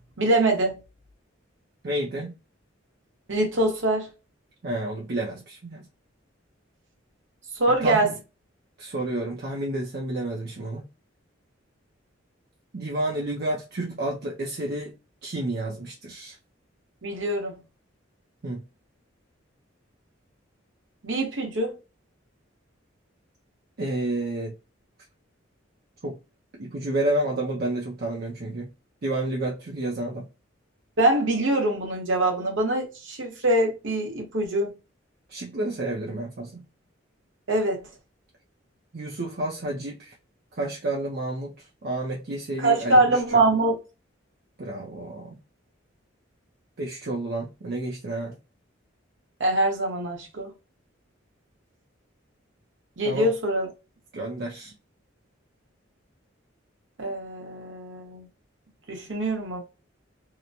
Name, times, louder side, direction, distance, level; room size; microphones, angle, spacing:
voice 1, 0.2-0.8 3.3-4.1 7.5-8.1 17.0-17.6 21.0-21.8 31.0-34.7 37.5-37.9 42.6-43.8 49.4-50.5 53.0-53.7 57.0-58.3 58.9-59.6, right 2 dB, 70° right, 1.1 m, -23 dB
voice 2, 1.8-2.3 4.6-5.9 7.7-8.1 8.8-10.9 12.7-15.0 15.2-16.4 18.4-18.6 23.8-24.5 26.0-26.2 26.5-28.7 29.0-30.2 35.3-36.6 38.9-40.1 40.5-43.4 44.6-45.4 46.8-48.4 53.0-53.3 54.1-54.7, right 1 dB, 55° right, 0.6 m, -30 dB
2.9 x 2.1 x 2.5 m
head